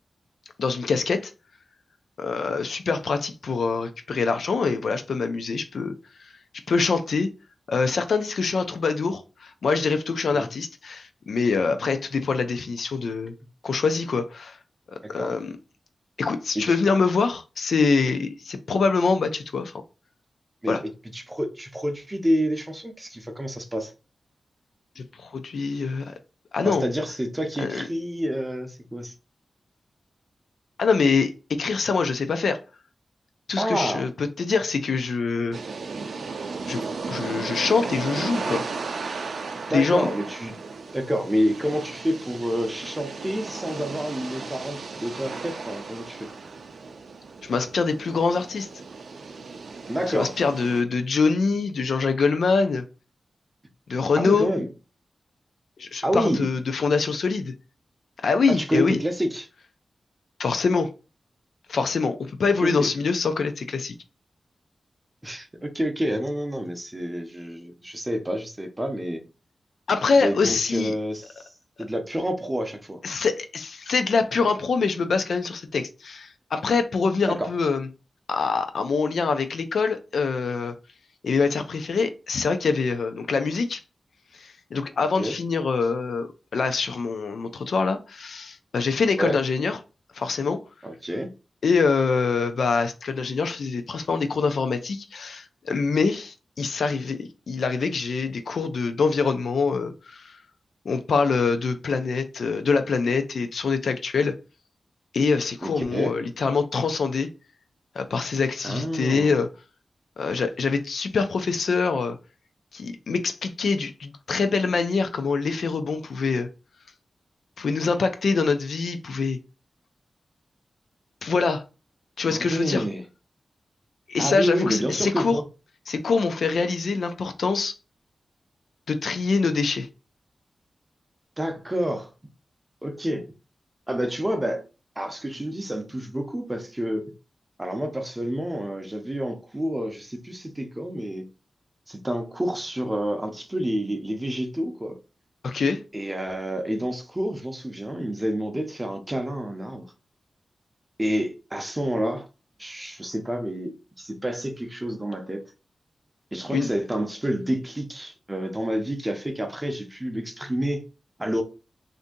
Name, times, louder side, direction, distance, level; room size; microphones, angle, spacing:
voice 1, 0.6-1.3 2.2-6.0 6.7-7.3 7.7-13.3 13.6-14.6 15.1-15.5 16.2-19.7 20.7-20.8 25.0-26.1 26.5-26.9 27.6-27.8 30.8-32.6 33.5-35.6 36.7-36.8 37.1-38.6 39.7-40.1 47.4-48.7 50.1-52.8 53.9-54.5 55.8-57.5 58.2-59.0 60.4-60.9 61.7-63.9 69.9-70.9 73.0-77.9 78.3-80.7 81.2-83.8 84.3-89.8 90.2-90.6 91.6-100.4 100.9-104.3 105.1-107.3 108.0-109.5 110.2-112.2 112.7-116.5 117.6-119.4 121.2-121.6 122.2-122.8 124.1-125.4 125.9-127.7 128.9-129.9 145.4-145.8 156.5-156.7, left 4 dB, 90° left, 0.4 m, -24 dB
voice 2, 21.1-23.9 26.6-29.1 33.6-34.1 39.0-39.1 39.7-40.5 40.9-46.3 49.9-50.3 54.2-54.7 56.0-56.5 58.5-59.5 62.6-62.9 65.2-69.2 70.2-71.5 71.8-73.0 77.3-77.5 85.2-85.3 89.2-89.4 90.8-91.3 105.6-106.1 108.6-109.4 122.3-123.0 124.2-125.4 131.4-132.1 132.8-133.3 133.9-134.6 135.0-137.1 137.6-141.3 141.9-145.0 145.9-149.8 151.0-152.3 152.6-155.5 156.3-160.8 161.2-161.4, equal, 15° right, 0.5 m, -28 dB
sound 1, 35.5-50.8, right 4 dB, 70° right, 0.4 m, -35 dB
2.6 x 2.5 x 3.6 m
wide cardioid pair, 180°, 0 cm